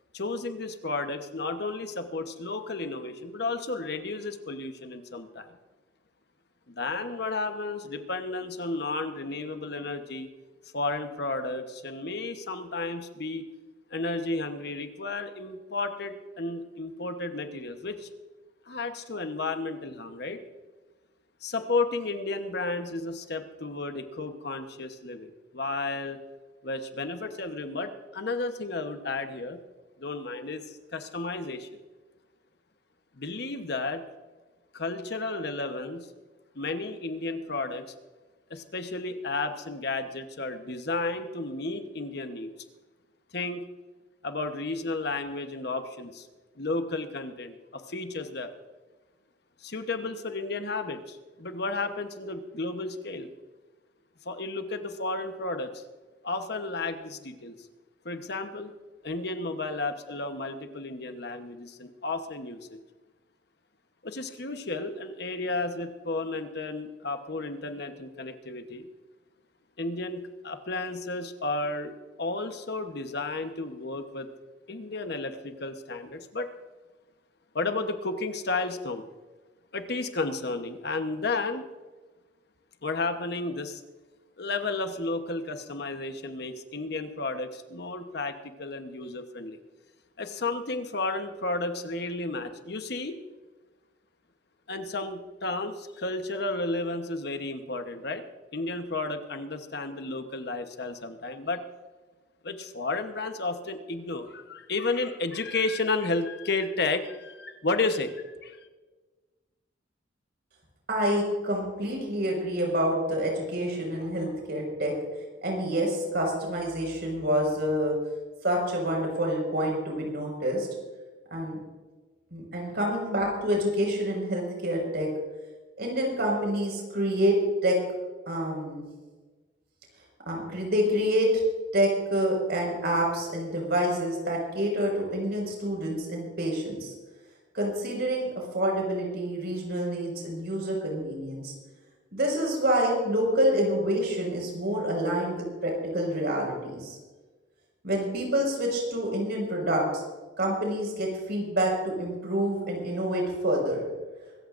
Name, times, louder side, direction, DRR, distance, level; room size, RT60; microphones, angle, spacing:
voice 1, 0.1-5.5 6.7-10.3 10.7-13.5 13.9-18.1 18.7-20.4 21.4-26.2 26.6-29.6 30.0-31.8 33.2-34.0 34.7-36.1 36.5-37.9 38.5-42.5 43.3-43.6 44.2-46.3 46.6-48.5 49.6-53.3 54.2-55.8 56.2-57.5 58.0-58.7 59.0-62.6 64.0-68.9 69.8-71.9 72.2-74.3 74.7-76.5 77.5-79.1 79.7-81.6 82.8-83.8 84.4-89.6 90.2-93.2 94.7-98.2 98.5-101.6 102.4-108.6, left 3 dB, 60° left, 7 dB, 1.1 m, -32 dB
voice 2, 110.9-114.9 115.4-118.0 118.4-120.7 121.3-121.6 122.3-125.1 125.8-127.4 127.6-127.8 128.3-128.9 130.3-131.3 131.7-136.9 137.5-141.5 142.1-147.0 147.8-150.0 150.4-153.8, equal, 60° right, 0 dB, 5.6 m, -27 dB
24.5 x 14.5 x 2.6 m, 1.3 s
head